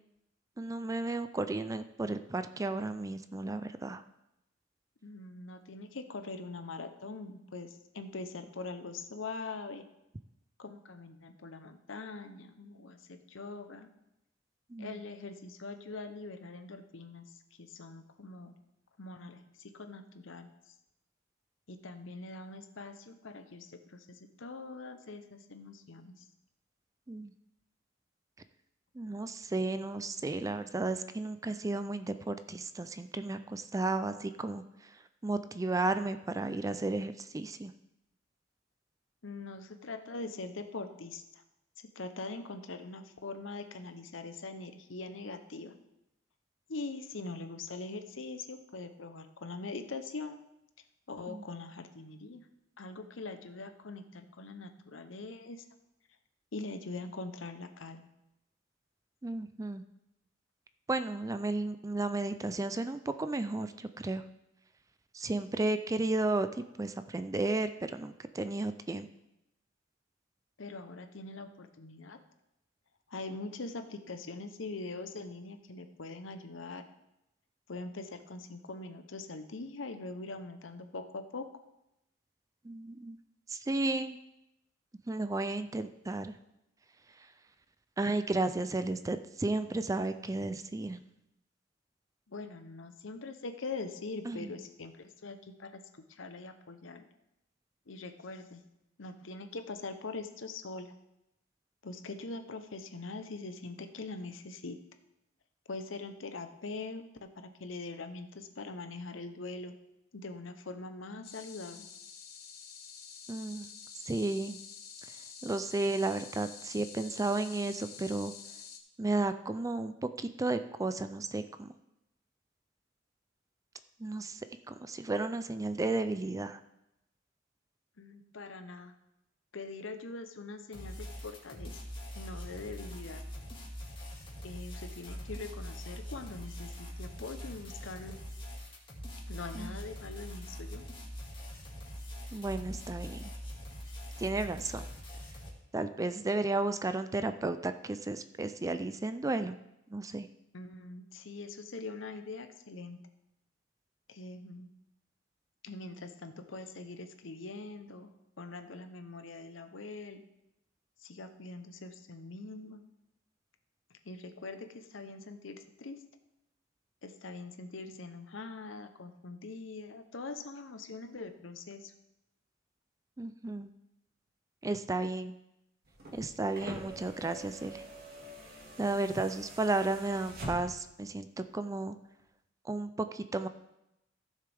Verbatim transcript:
No me veo corriendo en- por el parque ahora mismo, la verdad. Mm, No tiene que correr una maratón, pues empezar por algo suave, como caminar por la montaña o hacer yoga. Mm. El ejercicio ayuda a liberar endorfinas que son como, como analgésicos naturales y también le da un espacio para que usted procese todas esas emociones. Mm. No sé, no sé, la verdad es que nunca he sido muy deportista, siempre me ha costado así como motivarme para ir a hacer ejercicio. No se trata de ser deportista, se trata de encontrar una forma de canalizar esa energía negativa. Y si no le gusta el ejercicio, puede probar con la meditación o Mm. con la jardinería, algo que le ayude a conectar con la naturaleza y le ayude a encontrar la calma. Ujú. Bueno, la, mel- la meditación suena un poco mejor, yo creo. Siempre he querido, di, pues, aprender, pero nunca he tenido tiempo. Pero ahora tiene la oportunidad. Hay muchas aplicaciones y videos en línea que le pueden ayudar. Puede empezar con cinco minutos al día y luego ir aumentando poco a poco. Mm. Sí, lo voy a intentar. Ay, gracias, Eli. Usted siempre sabe qué decir. Bueno, no siempre sé qué decir, pero siempre estoy aquí para escucharla y apoyarla. Y recuerde, no tiene que pasar por esto sola. Busque ayuda profesional si se siente que la necesita. Puede ser un terapeuta para que le dé herramientas para manejar el duelo de una forma más saludable. Mm, sí, lo sé, la verdad, sí he pensado en eso, pero me da como un poquito de cosa, no sé, como, no sé, como si fuera una señal de debilidad. Mm, Para nada. Pedir ayuda es una señal de fortaleza, no de debilidad. Eh, usted tiene que reconocer cuando necesite apoyo y buscarlo. No hay nada de malo en eso, yo. Bueno, está bien, tiene razón. Tal vez debería buscar un terapeuta que se especialice en duelo, no sé. Mm, sí, eso sería una idea excelente. Em, y mientras tanto puede seguir escribiendo, honrando la memoria del abuelo, siga cuidándose usted misma y recuerde que está bien sentirse triste, está bien sentirse enojada, confundida, todas son emociones del proceso. Ujú. Está bien, está bien, muchas gracias, Eli. La verdad, sus palabras me dan paz, me siento como un poquito más.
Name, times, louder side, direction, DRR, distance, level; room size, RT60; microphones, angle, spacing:
voice 1, 0.6-4.0 14.7-15.0 27.1-27.3 28.9-37.7 51.3-51.5 59.2-59.8 60.9-64.2 65.1-66.5 66.8-69.1 82.6-83.2 83.5-84.2 85.1-86.3 87.2-87.3 88.0-91.0 94.3-94.5 113.3-113.7 114.0-114.6 115.4-118.3 119.0-121.7 124.0-126.6 139.5-139.7 142.3-143.3 144.2-144.8 145.7-149.6 149.9-150.3 173.2-173.7 174.6-175.3 176.1-177.8 178.8-182.0 182.6-183.5, right 2 dB, 15° right, 10 dB, 0.4 m, -33 dB
voice 2, 5.0-9.8 10.6-13.9 14.8-17.3 17.6-18.5 19.0-20.5 21.7-26.3 39.2-41.4 42.0-45.7 46.7-50.4 51.1-52.4 52.8-55.6 56.5-58.1 70.6-72.2 73.1-76.8 77.7-81.5 92.3-95.8 96.1-97.0 97.9-98.6 99.0-100.9 101.8-104.8 105.7-109.7 110.1-111.9 128.0-128.9 129.5-131.8 132.1-133.2 134.4-138.2 139.3-140.9 150.5-153.0 154.1-154.7 155.6-160.2 161.0-162.8 164.0-166.0 167.0-171.9, left 3 dB, 75° left, 8 dB, 0.8 m, -43 dB
sound 1, 111.2-118.8, left 7 dB, 55° left, 1.1 m, -48 dB
sound 2, 130.7-145.5, equal, 25° left, 2.1 m, -43 dB
sound 3, 175.9-181.0 182.2-182.3, equal, 55° right, 2.1 m, -45 dB
15.0 x 6.6 x 3.5 m, 0.86 s
head